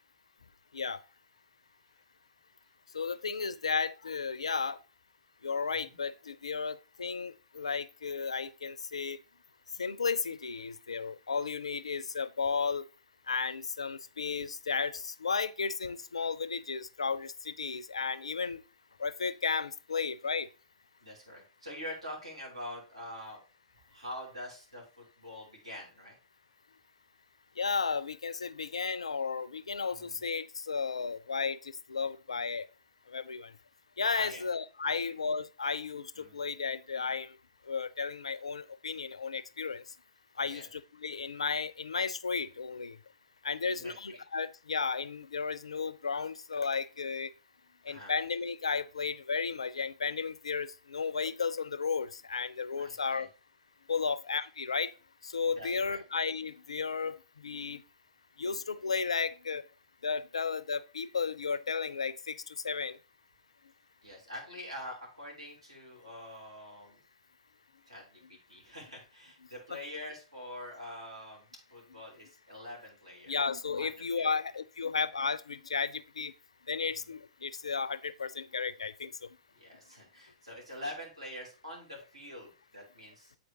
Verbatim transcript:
Yeah. So the thing is that uh, yeah, you're right, but there are thing like uh, I can say simplicity is there. All you need is a ball and some space. That's why kids in small villages, crowded cities, and even refugee camps play it, right? That's correct. So you're talking about uh, how does the football began, right? Yeah, we can say began, or we can also Mm-hmm. say it's uh, why it is loved by everyone. Yeah, Ah, as yeah. uh, I was, I used to Mm-hmm. play that. Uh, I am uh, telling my own opinion, own experience. I used Yeah, to play in my in my street only, and there is in no, the street. uh, yeah, in there is no grounds. So like uh, in Uh-huh. pandemic, I played very much. And pandemic, there is no vehicles on the roads, and the roads are Okay, full of empty, right? So that's there correct. I there we used to play like uh, the tell the people you're telling like six to seven. Yes, actually, uh, according to um, ChatGPT, the players for um, football is eleven player Yeah, so on if the you field. are if you have asked with ChatGPT, then it's Mhm. it's a hundred percent correct, I think so. Yes, so it's eleven players on the field. That means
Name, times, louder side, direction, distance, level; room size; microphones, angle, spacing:
voice 1, 2.9-4.8 5.4-9.2 9.8-12.8 13.3-18.6 19.0-20.5 27.6-32.7 33.1-33.5 34.0-37.4 37.7-39.8 40.4-43.0 43.4-47.3 47.8-53.3 53.9-54.9 55.2-57.8 58.4-59.6 60.0-63.0 73.3-76.3 76.7-79.1, left 5 dB, 75° left, 0.4 m, -34 dB
voice 2, 21.0-23.4 23.9-26.1 29.9-30.2 34.1-34.4 34.8-35.2 36.1-36.4 40.4-40.7 43.8-44.2 47.9-48.1 52.8-53.2 55.5-56.0 64.0-67.0 67.9-73.4 73.8-74.3 79.5-83.3, left 1 dB, 80° right, 2.9 m, -45 dB
8.0 x 4.4 x 2.9 m
figure-of-eight pair, 105°, 3 cm